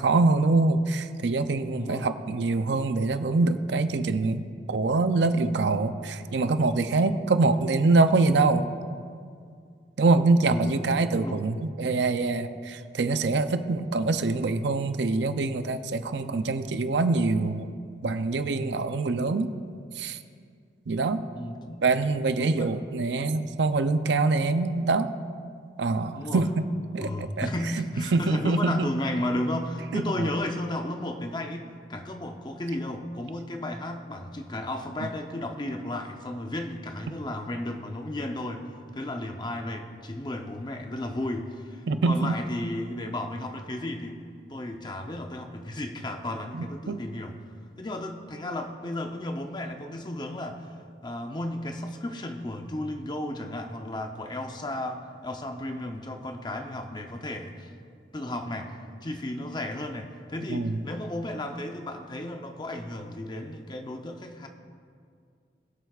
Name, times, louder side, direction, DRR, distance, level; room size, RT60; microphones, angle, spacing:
voice 1, 0.0-8.7 10.0-17.7 18.0-19.5 20.0-20.2 20.9-21.2 21.8-25.1 25.8-26.6 26.9-27.5 28.1-28.9 29.9-30.3 41.9-42.3 46.9-47.0 60.5-60.8, right 3 dB, 70° right, 10 dB, 0.5 m, -24 dB
voice 2, 1.7-2.1 10.5-11.5 21.3-21.8 22.3-22.8 26.1-26.5 27.0-44.2 44.5-47.4 47.8-50.7 51.0-57.7 58.1-64.5, left 1 dB, 25° left, 4 dB, 0.6 m, -34 dB
22.5 x 7.9 x 2.4 m, 2.2 s
head